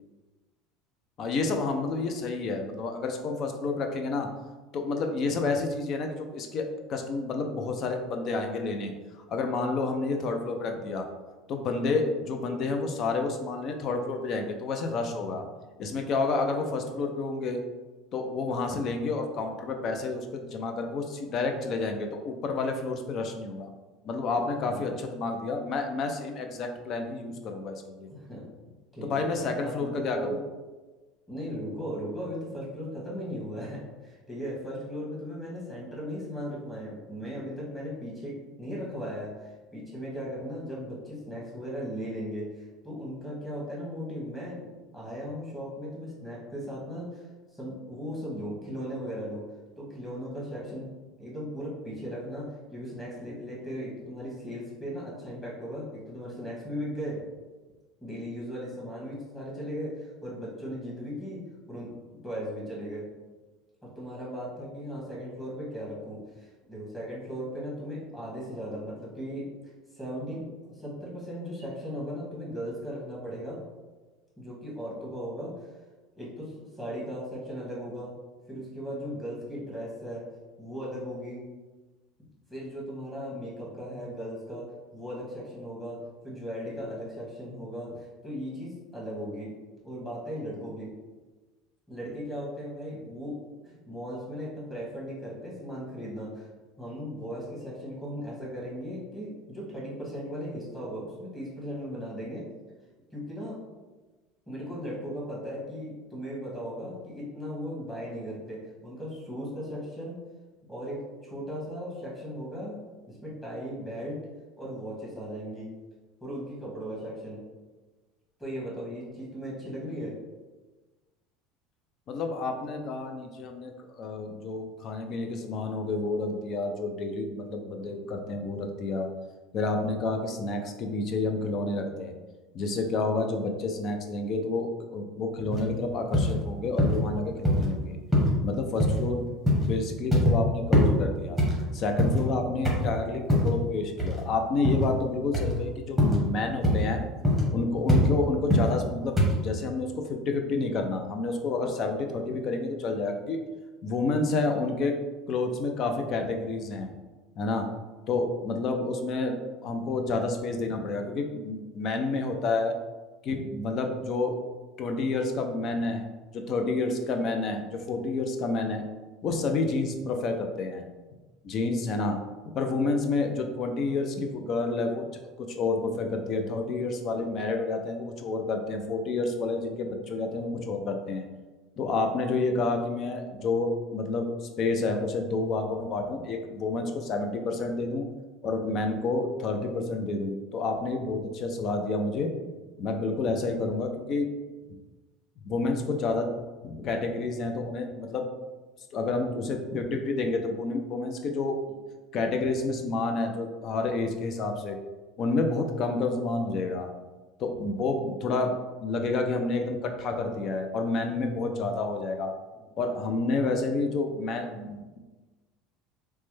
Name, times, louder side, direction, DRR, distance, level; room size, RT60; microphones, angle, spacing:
voice 1, 1.2-4.3 4.7-8.9 9.3-11.1 11.5-15.4 15.8-17.6 18.1-23.7 24.0-28.1 29.0-30.4 122.1-129.1 129.5-132.1 132.5-138.0 138.4-139.3 139.5-141.4 141.7-147.0 147.5-149.2 149.4-153.4 153.8-155.0 155.3-156.9 157.4-157.7 158.1-162.8 163.2-164.4 164.8-166.1 166.3-168.8 169.2-170.8 171.4-172.2 172.5-181.2 181.8-188.1 188.4-192.3 192.8-194.3 195.4-196.3 196.6-198.3 198.9-201.6 202.1-204.8 205.2-206.9 207.4-208.5 208.8-212.3 212.8-215.0, left 3 dB, 50° left, 4 dB, 0.4 m, -29 dB
voice 2, 15.0-15.4 24.5-24.9 28.1-28.5 28.9-29.2 29.6-30.4 31.3-44.7 44.9-47.3 47.5-49.4 49.8-50.9 51.2-52.5 52.7-57.2 58.0-63.1 63.8-69.5 69.9-73.6 74.4-75.5 76.1-78.1 78.5-80.2 80.6-81.4 82.5-84.7 84.9-89.5 89.8-90.9 91.9-93.4 93.6-96.5 96.8-102.4 103.1-103.6 104.5-110.2 110.7-112.8 113.1-114.2 114.6-115.7 116.2-117.4 118.4-120.1 127.8-128.0 129.9-130.1, equal, 15° left, -6 dB, 1.4 m, -37 dB
sound 1, 135.5-135.6 136.1-136.3 136.8-137.0 137.4-137.7 138.1-138.4 138.8-139.0 139.5-139.7 140.1-140.4 140.7-140.9 141.4-142.3 142.6-142.9 143.3-143.6 144.0-144.2 144.6-144.9 145.3-145.6 146.0-146.2 146.6-146.9 147.2-147.5 147.9-148.1 148.5-148.7 149.2-149.4, left 1 dB, ahead, 0.9 m, -22 dB
3.1 x 2.1 x 3.1 m, 1.2 s
supercardioid pair, 110°, 0 cm